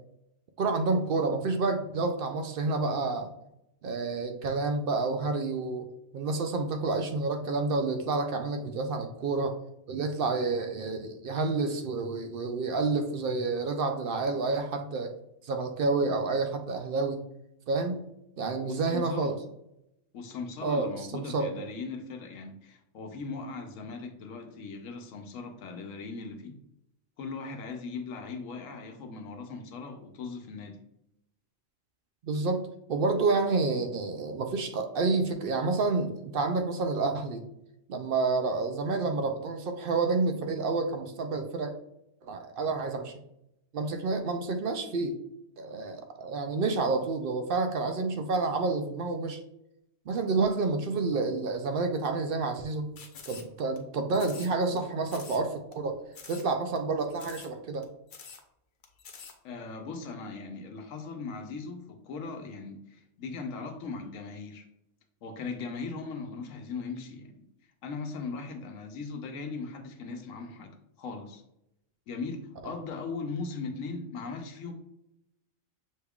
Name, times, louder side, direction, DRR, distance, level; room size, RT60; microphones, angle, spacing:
voice 1, 0.6-3.3 3.8-5.9 6.1-9.6 9.9-15.2 15.4-17.2 17.7-18.1 18.4-19.4 20.6-21.5 32.2-37.4 37.9-41.7 42.2-43.1 43.7-45.2 45.6-49.4 50.1-52.9 53.3-55.9 56.3-57.9 72.6-72.7, right 3 dB, 60° right, 6 dB, 0.6 m, -29 dB
voice 2, 18.7-19.4 20.1-26.6 27.2-30.8 59.4-64.7 65.2-67.4 67.8-71.4 72.1-74.7, left 4 dB, 85° left, 5 dB, 1.1 m, -39 dB
sound 1, 53.0-53.8 54.1-54.8 55.1-55.5 55.7-55.8 56.1-56.5 56.8-56.9 57.2-57.5 57.8-57.9 58.1-58.4 58.8-59.3, left 6 dB, 50° left, 0.6 m, -46 dB
6.4 x 3.5 x 2.3 m, 0.81 s
omnidirectional pair, 1.3 m